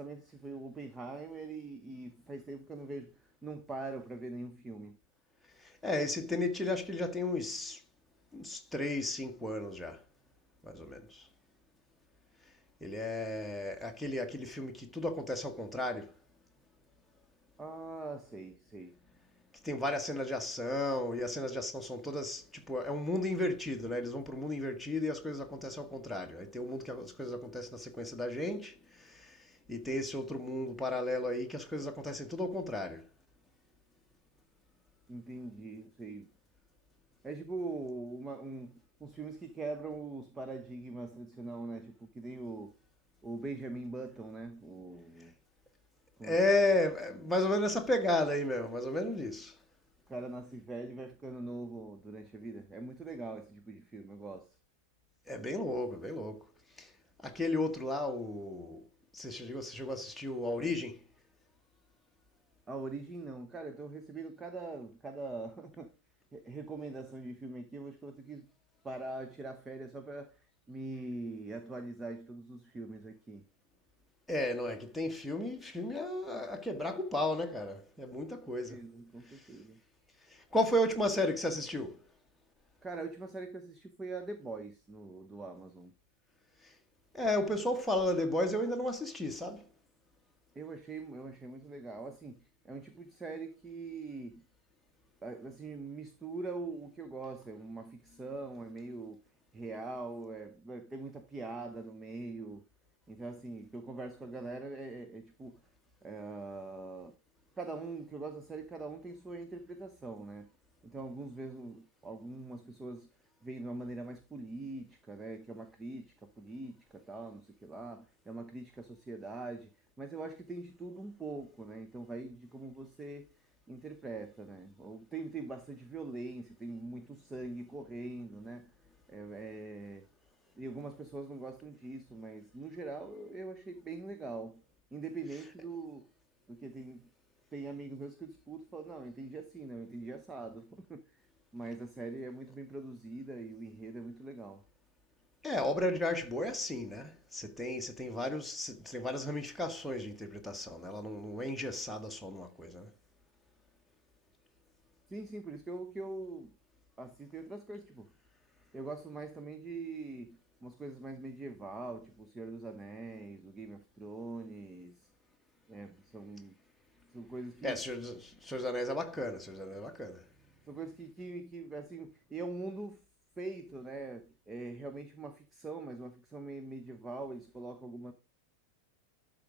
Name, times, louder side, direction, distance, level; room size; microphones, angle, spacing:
voice 1, 0.0-5.0 17.6-19.0 35.1-36.3 37.2-42.7 43.2-45.3 46.2-46.4 50.1-54.5 62.7-65.9 66.3-68.5 68.8-73.4 78.7-79.8 82.8-85.9 90.5-94.4 95.2-99.2 99.5-102.6 103.1-105.6 106.0-107.1 107.6-110.5 110.8-113.1 113.4-119.7 120.0-123.3 123.7-128.7 129.1-130.1 130.6-134.6 134.9-136.1 136.5-137.1 137.5-141.2 141.5-144.6 155.1-156.5 157.0-158.1 158.7-165.1 165.7-166.5 167.1-167.8 170.7-173.0 173.4-178.1, right 3 dB, 15° right, 0.9 m, -43 dB
voice 2, 5.6-7.8 8.3-10.0 10.6-11.3 12.8-16.1 19.6-33.1 46.2-49.5 55.3-56.5 56.8-56.9 57.2-58.8 59.1-61.0 74.3-78.8 79.3-79.5 80.3-82.0 86.6-86.7 87.1-89.6 145.4-152.9 167.6-170.2, left 1 dB, 5° left, 1.3 m, -34 dB
11.5 x 3.9 x 4.9 m
figure-of-eight pair, 90°, 0 cm